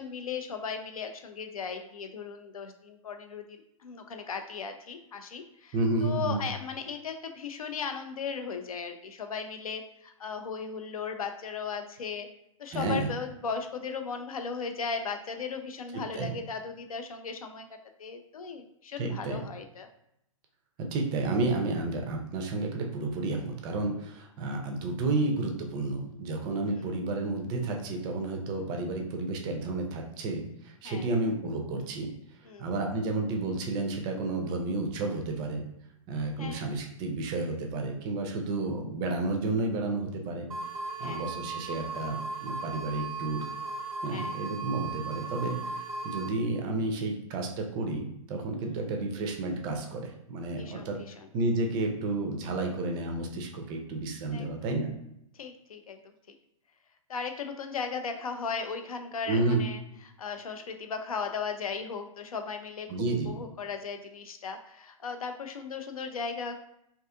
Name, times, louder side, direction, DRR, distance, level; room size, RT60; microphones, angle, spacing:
voice 1, 0.0-5.8 6.0-12.3 12.6-17.7 18.0-19.9 26.7-27.0 30.8-31.2 32.4-32.7 36.4-36.7 41.0-41.3 44.1-44.4 48.6-48.9 50.6-51.3 54.3-54.5 55.3-56.0 57.1-59.8 60.2-66.6, left 5 dB, 80° left, 7 dB, 0.4 m, -37 dB
voice 2, 5.7-6.5 12.7-13.1 15.9-16.3 19.0-19.4 20.8-32.1 32.4-35.6 36.1-40.5 41.0-43.5 44.0-51.0 51.3-54.9 59.3-59.6 62.9-63.3, right 2 dB, 25° right, 3 dB, 0.4 m, -31 dB
sound 1, 40.5-46.3, right 3 dB, 85° right, 0.5 m, -37 dB
2.6 x 2.4 x 2.4 m, 0.76 s
figure-of-eight pair, 120°, 18 cm